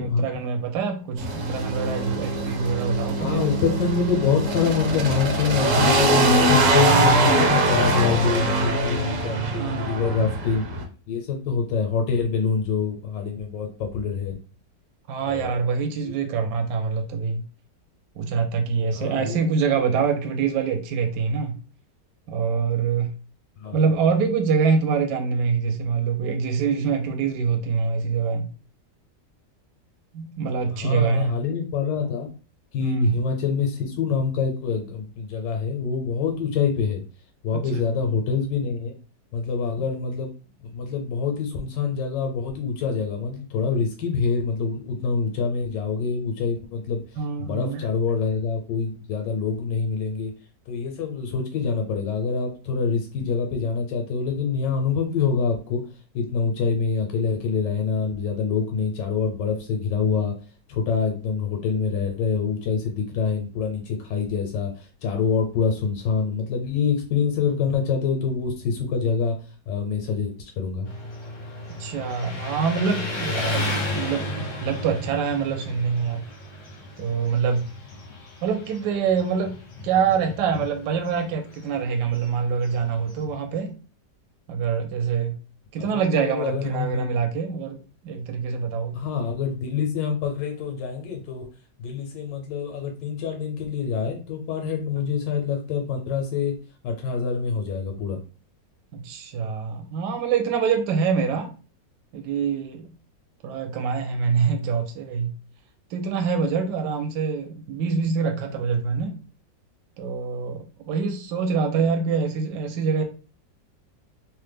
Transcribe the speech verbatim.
उत्तराखंड में पता है आप कुछ? उत्तराखंड वगैरह उत्तराखंड में तो बहुत सारा मतलब रिवर राफ्टिंग ये सब तो होता है। हॉट एयर बैलून जो हाल ही में बहुत पॉपुलर है। हाँ यार वही चीज़ भी करना था, मतलब तभी पूछ रहा था कि ऐसे हाँ वो ऐसे कुछ जगह बताओ, एक्टिविटीज़ वाली अच्छी रहती है ना। और हाँ मतलब और भी कुछ जगह हैं तुम्हारे जानने में कि जैसे मान लो कोई जैसे जिसमें एक्टिविटीज़ भी होती हों ऐसी जगह, मतलब अच्छी हाँ जगह मैं है। हाल ही में पढ़ रहा था कि हम्म। हिमाचल में सिसु नाम का एक अ, जगह है, वो बहुत ऊंचाई पे है। वहाँ पे अच्छा। ज़्यादा होटल्स भी नहीं है। मतलब अगर मतलब मतलब बहुत ही सुनसान जगह, बहुत ही ऊंचा जगह, मतलब थोड़ा रिस्की भी है। मतलब उतना ऊंचा में जाओगे, ऊंचाई मतलब बर्फ हाँ चारों ओर रहेगा, कोई ज़्यादा लोग नहीं मिलेंगे। तो ये सब सोच के जाना पड़ेगा अगर आप थोड़ा रिस्की जगह पे जाना चाहते हो। लेकिन यहाँ अनुभव भी होगा आपको, इतना ऊंचाई में अकेले अकेले रहना, ज़्यादा लोग नहीं, चारों ओर बर्फ से घिरा हुआ छोटा एकदम होटल में रह रहे हो, ऊंचाई से दिख रहा है पूरा नीचे खाई जैसा, चारों ओर पूरा सुनसान। मतलब ये एक्सपीरियंस अगर करना चाहते हो तो वो सिसु का जगह अ, मैं सजेस्ट करूँगा। अच्छा। हाँ मतलब मतलब लग तो अच्छा रहा है मतलब सुनने में यार। तो मतलब मतलब कितने मतलब क्या रहता है, मतलब बजट वगैरह क्या कितना रहेगा, मतलब मान लो अगर जाना हो तो वहाँ पे, अगर जैसे कितना लग अगर जाएगा, मतलब अगर किराया हम वगैरह मिला के, अगर एक तरीके से बताओ। हाँ अगर दिल्ली से हम पकड़े तो जाएंगे तो दिल्ली से मतलब अगर तीन चार दिन के लिए जाए तो पर हेड मुझे शायद लगता है पंद्रह से अठारह हजार में हो जाएगा पूरा। अच्छा। हाँ मतलब इतना बजट तो है मेरा, क्योंकि थोड़ा कमाए हैं मैंने जॉब से गई, तो इतना है बजट आराम से। बीस बीस तक रखा था बजट मैंने। तो वही सोच रहा था यार कि ऐसी ऐसी जगह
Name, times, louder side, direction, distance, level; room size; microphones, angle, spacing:
voice 1, 0.0-3.5 9.6-10.4 15.1-17.4 18.2-21.6 22.3-23.1 23.7-28.5 30.1-31.3 32.8-33.1 37.5-37.7 47.2-47.9 71.8-76.3 77.0-77.7 78.4-79.6 79.8-83.8 84.5-85.4 85.7-89.0 98.9-101.5 102.1-102.9 103.4-105.3 105.9-109.1 110.0-113.0, right 5 dB, 75° right, 1.2 m, -25 dB
sound 1, 1.2-10.8, right 2 dB, 55° right, 1.0 m, -22 dB
voice 2, 3.2-10.8 11.1-14.4 15.2-15.6 16.0-16.1 18.9-19.4 23.6-23.8 30.7-32.3 32.7-37.0 37.4-38.9 39.3-40.3 40.6-47.0 47.4-50.3 50.7-55.8 56.1-60.4 60.7-69.4 69.7-70.9 85.8-87.0 88.9-91.5 91.8-96.5 96.8-98.2, left 5 dB, 90° left, 1.3 m, -26 dB
Motorcycle, 70.8-83.5, left 1 dB, 55° left, 0.6 m, -34 dB
3.1 x 2.1 x 3.3 m
omnidirectional pair, 1.9 m